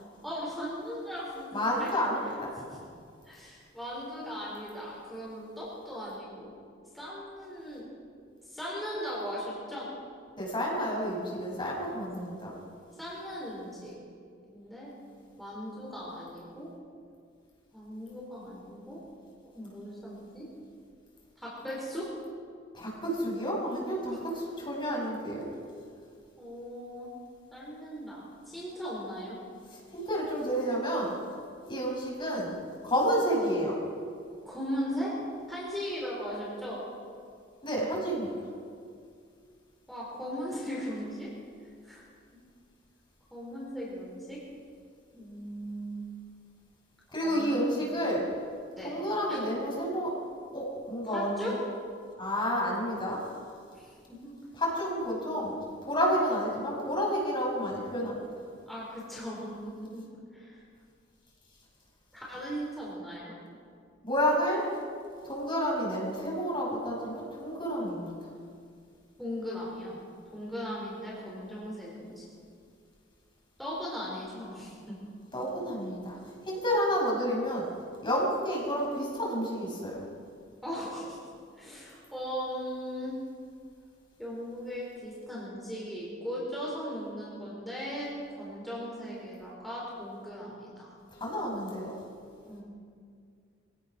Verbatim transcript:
어, 만두인 줄 알았어. 만두 아닙니다. 만두가 아니다. 그럼 떡도 아니고 삶는 삶는다고 하셨죠? 네, 삶아요. 음식은 삶아서 만듭니다. 삶는 음식인데 만두가 아니고 만두가 아니고 그럼 뭘 삶지? 닭백숙? 닭백숙이요? 아니요, 닭백숙 전혀 아닌데요. 어, 삶는다. 힌트 없나요? 힌트를 좀 드리자면 이 음식은 검은색이에요. 검은색? 한식이라고 하셨죠? 네, 한식입니다. 와, 검은색 음식? 검은색 음식? 음... 그리고 이 음식을 네. 동그라미 내면서 어? 뭔가 팥죽? 아, 아닙니다. 팥죽은 보통 보라색은 아니지만 보라색이라고 많이 표현합니다. 아, 그쵸. 다른 힌트 없나요? 모양을 동그라미 네모 세모라고 따지면 동그라미입니다. 동그라미요? 동그라미인데 검정색 음식. 떡은 아니죠? 떡은 아닙니다. 힌트를 하나 더 드리면 영국에 이거랑 비슷한 음식이 있어요. 어, 영국에 비슷한 음식이 있고 쪄서 먹는 건데 검정색에다가 동그라미다. 다 나왔는데요?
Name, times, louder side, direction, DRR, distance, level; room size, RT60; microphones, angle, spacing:
voice 1, 0.2-1.9 2.5-2.6 3.3-6.5 6.9-7.9 8.5-9.9 13.0-14.0 14.4-14.9 15.4-16.7 17.7-19.0 19.5-20.5 21.4-22.1 26.4-27.1 27.5-29.4 34.4-35.2 35.5-36.8 39.9-41.3 41.8-42.0 43.3-44.4 45.1-46.1 47.2-47.6 48.7-49.0 49.3-49.4 51.1-51.5 53.7-54.3 58.7-60.0 60.3-60.6 62.1-63.4 69.2-70.0 70.3-72.2 73.6-75.0 80.6-81.2 81.6-83.2 84.2-90.9 92.5-92.6, equal, ahead, -7 dB, 4.6 m, -38 dB
voice 2, 1.5-2.5 10.4-12.5 22.7-25.4 29.9-31.1 31.7-32.5 32.8-33.8 37.6-38.3 47.1-48.2 48.8-50.1 50.5-51.6 52.2-53.2 54.5-55.6 55.9-58.2 64.0-64.7 65.2-68.1 75.3-76.2 76.5-77.7 78.0-80.0 91.2-91.9, equal, 25° left, -3 dB, 6.1 m, -30 dB
24.5 x 17.5 x 6.1 m, 2.3 s
head